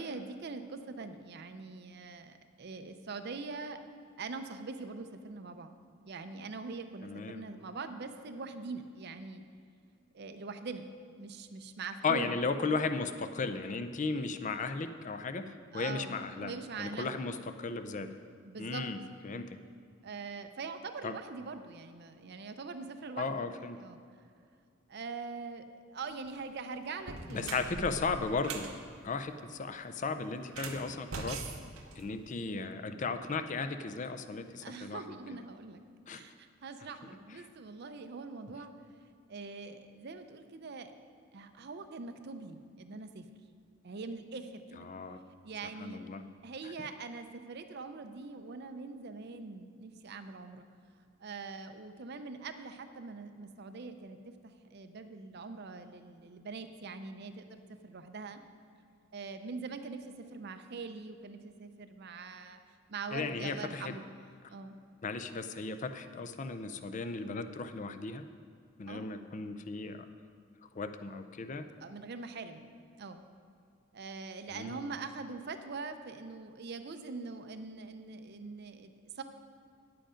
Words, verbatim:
هي دي كانت قصة تانية، يعني آآ السعودية أنا وصاحبتي برضه سافرنا مع بعض، يعني أنا وهي كنا تمام. سافرنا مع بعض بس لوحدينا، يعني آآ لوحدنا مش مش مع آه، يعني اللي هو كل واحد مستقل، يعني أنتِ مش مع أهلِك أو حاجة وهي مش مع آه، وهي مش أهلها، مع يعني كل واحد أهلها. مستقل بذاته. بالضبط. إمم، فهمتِك. آآ فيعتبر طب لوحدي برضه يعني ما يعني يعتبر مسافرة آه، لوحدي، آه، فهمت. آه. آآ آه، يعني هارجع هارجع لك بس على فكرة صعب برضه، آه، حتّة صح صعب اللي أنتِ تاخدي أصلًا قرار إن أنتِ أنتِ أقنعتِ أهلِك إزاي أصلًا إن أنتِ تسافري لوحدِك كده؟ أنا هاقول لك، هاشرح لك. بُص والله هو الموضوع آآ زي ما تقول كده ه هو كان مكتوب لي إن أنا أسافر، هي من الآخر كده. آه، سبحان يعني الله. هي أنا سفرية العُمرة دي وأنا من زمان نِفْسي أعمل عُمرة، آآ وكمان من قبل حتى ما أنا ما السعودية كانت تفتح آآ باب العُمرة لل للبنات يعني إن هي تقدر تسافر لوحدها، آآ من زمان كان نِفْسي أسافر مع خالي وكان نِفْسي أسافر مع مع إيه ده يعني والدي هي الله فتحت يرحمه. آه. معلش بس هي فتحت أصلًا إن السعودية إن البنات تروح لوحديها، من غير ما آه. يكون في إخواتهم أو كده؟ آه، من غير محارم، آه. آآ لإن هم إمم. أخدوا فتوى في إنه يجوز إنه إن إن إن سف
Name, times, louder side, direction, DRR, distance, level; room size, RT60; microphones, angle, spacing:
voice 1, 0.0-3.8 4.2-5.7 6.0-9.4 10.1-10.9 11.2-12.4 15.7-17.1 18.4-18.9 20.0-23.4 23.8-24.0 24.9-25.6 25.9-28.0 34.6-35.8 36.1-38.7 39.3-40.9 41.3-43.3 43.8-44.9 45.4-46.0 46.4-50.7 51.2-54.2 54.4-58.4 59.1-62.6 62.9-64.0 64.5-64.8 68.9-69.1 71.8-72.7 73.0-73.2 73.9-79.2, right 4 dB, 50° right, 8 dB, 0.5 m, -43 dB
voice 2, 7.0-7.4 12.0-16.5 16.8-18.1 18.6-19.0 19.2-19.6 21.0-21.2 23.2-23.8 27.3-28.7 29.0-31.4 32.0-35.0 36.1-36.2 44.8-45.2 45.8-46.2 63.1-63.9 65.0-68.2 68.8-70.1 70.7-71.6 74.5-74.9, left 4 dB, 35° left, 10 dB, 0.4 m, -35 dB
sound 1, 26.1-26.4 26.9-28.8 30.4-32.5, right 4 dB, 90° right, 0.9 m, -42 dB
10.0 x 7.7 x 5.0 m, 2.3 s
head